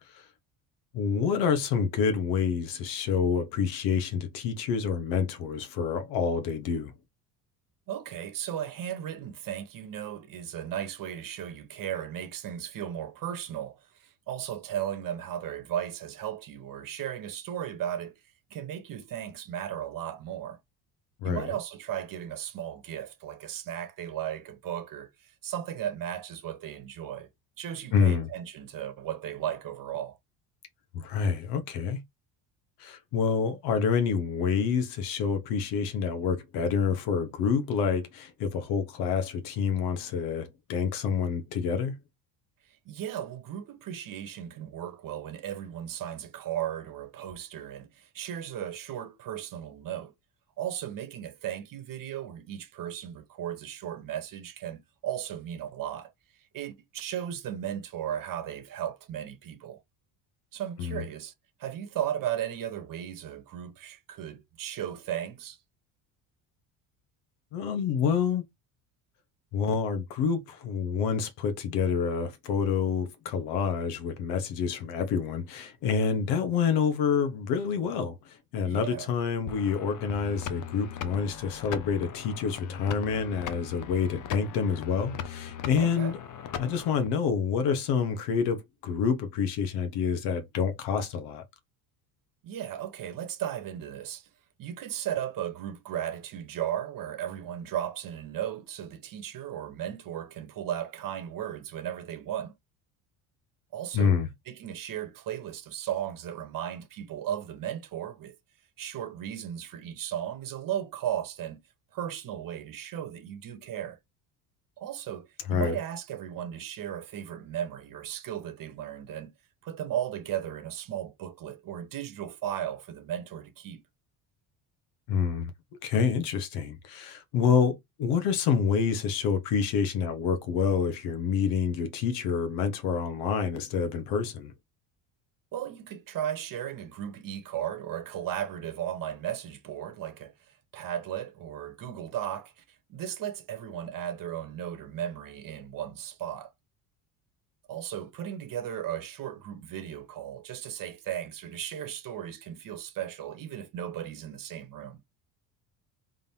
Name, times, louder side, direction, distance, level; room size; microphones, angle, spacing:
voice 1, 0.9-6.9 21.2-21.5 27.9-28.3 30.9-32.0 32.8-41.9 60.8-61.0 67.5-68.4 69.5-78.1 78.5-86.2 86.6-91.4 103.9-104.3 115.5-115.8 125.1-125.5 125.8-134.5, left 6 dB, 75° left, 1.4 m, -27 dB
voice 2, 7.9-18.1 18.5-20.6 21.2-27.3 27.6-30.2 42.8-50.1 50.6-56.1 56.5-59.8 60.5-61.3 61.6-65.6 78.6-79.1 85.8-86.1 92.4-94.3 94.6-102.5 103.7-104.2 104.5-108.3 108.8-111.6 111.9-114.0 114.8-119.3 119.6-123.8 135.5-142.6 142.9-146.5 147.7-155.0, right 10 dB, 50° right, 1.1 m, -36 dB
sound 1, 79.5-87.1, left 7 dB, 50° left, 0.9 m, -39 dB
3.8 x 3.5 x 2.9 m
supercardioid pair, 90°, 41 cm